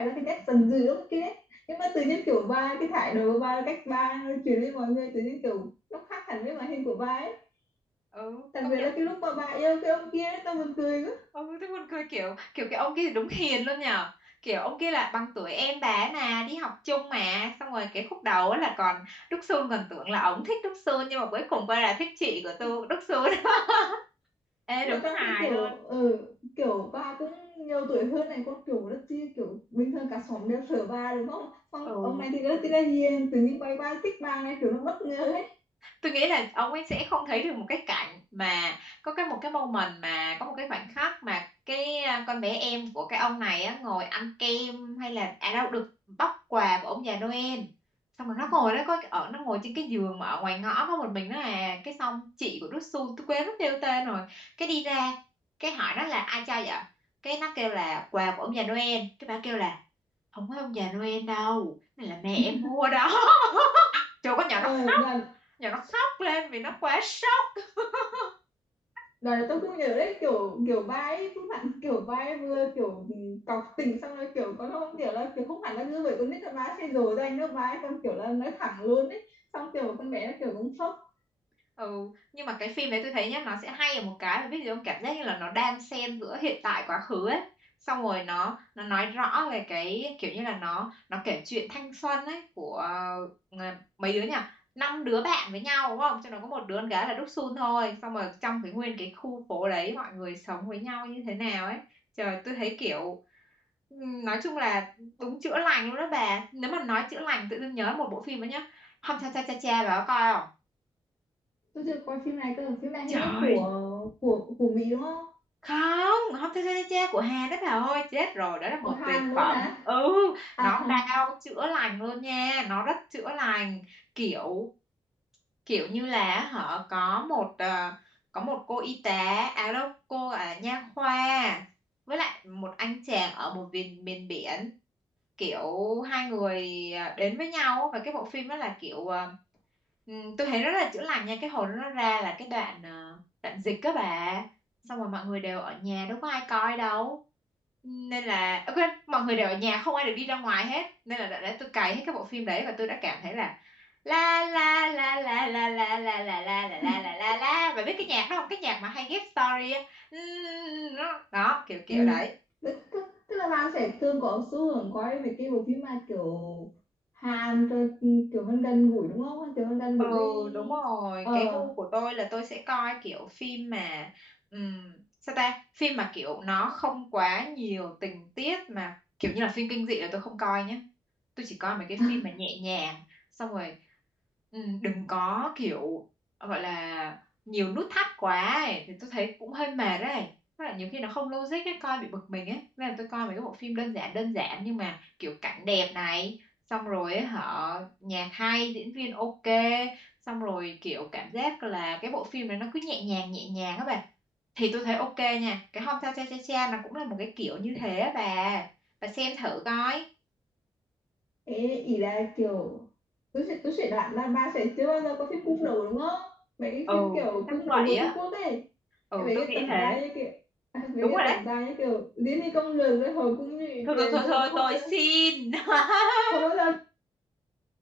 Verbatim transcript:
là cái nét phần dữ lắm kia, nhưng mà tự nhiên kiểu vai cái thái độ và cách ba nói chuyện với mọi người tự nhiên kiểu nó khác hẳn với màn hình của vai ấy. Ừ, Đặc biệt là cái lúc mà bà yêu cái ông kia ấy, tao buồn cười quá. Ừ, tôi buồn cười kiểu kiểu cái ông kia đúng hiền luôn nhờ. Kiểu ông kia là bằng tuổi em bà mà, đi học chung mà. Xong rồi cái khúc đầu là còn Đức Xuân còn tưởng là ông thích Đức Xuân, nhưng mà cuối cùng quay là thích chị của tôi, Đức Xuân. Ê, đúng cái hài kiểu, luôn. Ừ, kiểu ba cũng nhiều tuổi hơn này, con kiểu rất chi kiểu bình thường cả xóm đều sợ ba đúng không? Xong ừ. ông này thì rất là hiền, tự nhiên quay ba thích ba này kiểu nó bất ngờ ấy. Tôi nghĩ là ông ấy sẽ không thấy được một cái cảnh mà có cái một cái moment mà có một cái khoảnh khắc mà cái con bé em của cái ông này á ngồi ăn kem hay là à đâu được bóc quà của ông già Noel, xong rồi nó ngồi đó có ở nó ngồi trên cái giường mà ở ngoài ngõ có một mình nó là cái xong chị của Đức Xuân, tôi quên mất kêu tên rồi, cái đi ra cái hỏi nó là ai cho vậy, cái nó kêu là quà của ông già Noel, cái bà kêu là không có ông già Noel đâu, này là mẹ em mua đó. Trời, có nhỏ nó ừ, khóc là... nhỏ nó khóc lên vì nó quá sốc. Rồi tôi cũng nhớ đấy, kiểu kiểu vai cũng hẳn kiểu vai vừa kiểu cọc tình, xong rồi kiểu có không kiểu là kiểu không hẳn là như vậy, con nít là vai sẽ rồi ra anh nước vai con kiểu là nói thẳng luôn ấy, xong kiểu con bé nó kiểu cũng sốc. Ừ, nhưng mà cái phim đấy tôi thấy nhá, nó sẽ hay ở một cái là biết gì không, cảm giác như là nó đan xen giữa hiện tại quá khứ ấy, xong rồi nó nó nói rõ về cái kiểu như là nó nó kể chuyện thanh xuân ấy của uh, mấy đứa nhỉ, năm đứa bạn với nhau đúng không, cho nó có một đứa con gái là Đức Xuân thôi, xong rồi trong cái nguyên cái khu phố đấy mọi người sống với nhau như thế nào ấy. Trời, tôi thấy kiểu nói chung là đúng chữa lành luôn đó bà. Nếu mà nói chữa lành tự dưng nhớ một bộ phim đó nhá, Hom Cha Cha Cha Cha, bà có coi không? Tôi chưa coi phim này cơ, phim này của của của Mỹ đúng không? Không, Hom Cha Cha Cha Cha của Hàn đó bà ơi, chết rồi, đó là một tuyệt phẩm. Ừ, à, nó đau chữa lành luôn nha, nó rất chữa lành, kiểu kiểu như là họ có một uh, có một cô y tá, à đâu cô ở nha khoa với lại một anh chàng ở một miền miền biển, kiểu hai người đến với nhau, và cái bộ phim đó là kiểu uh, tôi thấy rất là chữa lành nha. Cái hồi đó nó ra là cái đoạn uh, đoạn dịch á bà, xong rồi mọi người đều ở nhà, đâu có ai coi đâu, nên là ok mọi người đều ở nhà, không ai được đi ra ngoài hết, nên là đã, đã tôi cày hết cái bộ phim đấy và tôi đã cảm thấy là la la la la la la la la la la la la la la, và biết cái nhạc đó không, cái nhạc mà hay Get Story á, đó kiểu kiểu đấy. Tức là bạn sẽ thường có xu hướng coi về cái bộ phim mà kiểu Hàn rồi kiểu gần gần gũi đúng không, kiểu gần gần gũi. Ừ đúng rồi, ờ. Cái gu của tôi là tôi sẽ coi kiểu phim mà um, sao ta, phim mà kiểu nó không quá nhiều tình tiết, mà kiểu như là phim kinh dị là tôi không coi nhé, tôi chỉ coi mấy cái phim mà nhẹ nhàng, xong rồi um, đừng có kiểu gọi là nhiều nút thắt quá ấy, thì tôi thấy cũng hơi mệt đấy, tức là nhiều khi nó không logic ấy, coi bị bực mình ấy, nên là tôi coi mấy cái bộ phim đơn giản đơn giản nhưng mà kiểu cảnh đẹp này, xong rồi ấy, họ nhạc hay, diễn viên ok, xong rồi kiểu cảm giác là cái bộ phim này nó cứ nhẹ nhàng nhẹ nhàng các bạn, thì tôi thấy ok nha. Cái Hom Cha Cha Cha Cha nó cũng là một cái kiểu như thế á bà, bà xem thử coi. Ê, ý là kiểu tôi sẽ tôi sẽ đoán là bà sẽ chưa bao giờ có phim cung đấu đúng không? Mấy cái phim ừ, kiểu cung đấu của Trung Quốc ấy. Ừ, mấy tôi nghĩ thế. Kiểu, à, đúng rồi đấy. Kiểu diễn đi công lường với hồi cung gì. Thôi thôi thôi thôi, tôi xin. Không bao giờ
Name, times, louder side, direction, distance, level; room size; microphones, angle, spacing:
voice 1, 0.0-1.4 1.7-7.4 8.5-11.2 24.8-35.5 62.4-62.7 64.6-65.2 69.2-79.2 79.5-81.0 111.7-115.3 118.8-119.7 120.6-121.0 156.8-157.0 161.9-162.2 162.6-166.7 167.2-170.8 171.2-171.7 182.0-182.4 211.5-212.8 213.3-218.6 219.2-220.3 220.7-224.9 226.3-226.7, left 1 dB, 25° left, 0.8 m, -29 dB
voice 2, 8.1-8.9 11.3-14.1 14.4-20.5 20.9-24.0 24.7-25.8 31.8-32.2 36.0-41.4 41.7-45.8 46.2-47.7 48.2-55.1 55.6-56.8 57.2-59.8 60.3-65.0 65.6-68.3 81.8-87.4 87.9-94.4 94.8-101.8 102.2-103.1 103.9-110.4 113.1-113.6 115.6-124.7 125.7-127.9 128.3-131.6 132.1-134.7 135.4-139.3 140.1-144.4 144.9-147.2 147.8-153.5 154.0-162.3 170.0-175.0 175.4-178.9 179.2-180.8 181.4-183.0 183.4-183.7 184.5-186.0 186.4-187.1 187.5-190.3 190.6-194.9 195.2-196.3 196.7-204.0 204.6-208.6 209.0-210.0 216.9-217.2 217.7-218.1 219.1-220.0 221.0-221.4 223.8-226.4, equal, 5° right, 0.8 m, -30 dB
2.8 x 2.2 x 2.3 m
wide cardioid pair, 155°, 10 cm